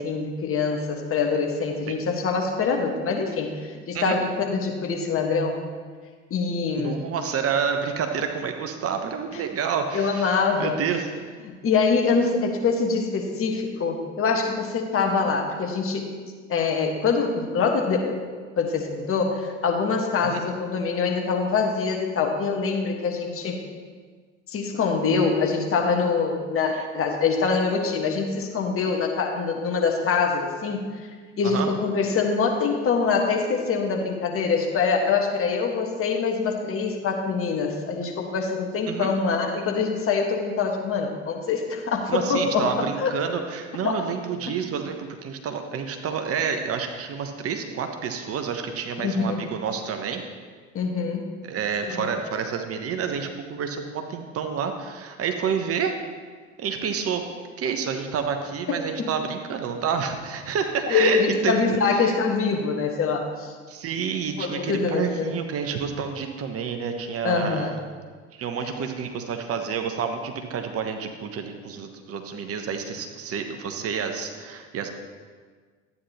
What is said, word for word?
assim, crianças, pré-adolescentes, a gente só chamava super adulto, mas enfim, a gente Uhum. tava brincando de polícia e ladrão e Nossa, era brincadeira como eu gostava, era muito legal. eu Meu amava. Deus. E aí, eu não sei, é, tipo, esse dia específico, eu acho que você tava lá, porque a gente, é, quando, logo de- quando você se mudou, algumas casas Uhum. do condomínio ainda estavam vazias e tal. E eu lembro que a gente se escondeu, a gente estava no, na, a gente estava no meu time, a gente se escondeu na, ca- numa das casas, assim, e a gente ficou Aham. conversando mó tempão lá, até esquecemos da brincadeira, tipo, era, eu acho que era eu, você e mais umas três, quatro meninas, a gente ficou conversando um Uhum. tempão lá, e quando a gente saiu, todo mundo tava tipo, mano, onde vocês Como assim? A gente tava estavam? brincando? Não, eu lembro disso, eu lembro porque a gente tava, a gente tava, é, eu acho que tinha umas três, quatro pessoas, eu acho que tinha mais um amigo Uhum, nosso também, uhum, é, fora, fora essas meninas, a gente ficou conversando um tempão lá, aí foi ver, a gente pensou, que isso, a gente tava aqui, mas a gente tava brincando, não tava? a E gente teve, avisar que a gente tá vivo, né, sei lá, sim, e tinha aquele momentos da parquinho que a gente gostava de ir também, né, tinha... Aham. Tinha um monte de coisa que a gente gostava de fazer. Eu gostava muito de brincar de bolinha de gude ali com os outros, os outros meninos. Aí você, você e as, e as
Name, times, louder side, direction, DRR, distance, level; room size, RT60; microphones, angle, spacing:
voice 1, 0.0-5.6 6.3-7.0 9.3-9.4 9.9-10.8 11.6-16.1 16.5-18.2 18.6-23.6 24.5-30.9 31.4-43.1 43.8-44.0 44.5-44.6 49.0-49.4 50.7-51.3 51.9-52.0 58.7-59.1 60.9-63.5 64.4-65.3 67.2-67.8, left 5 dB, 35° left, 2 dB, 1.5 m, -24 dB
voice 2, 6.8-11.1 20.2-20.4 26.7-26.8 31.4-31.7 38.9-39.1 42.1-50.2 51.4-56.0 56.6-57.2 57.6-62.1 63.7-67.8 68.3-74.9, right 6 dB, 40° right, 5 dB, 1.0 m, -29 dB
12.5 x 9.3 x 2.9 m, 1.5 s
hypercardioid pair, 65°, 36 cm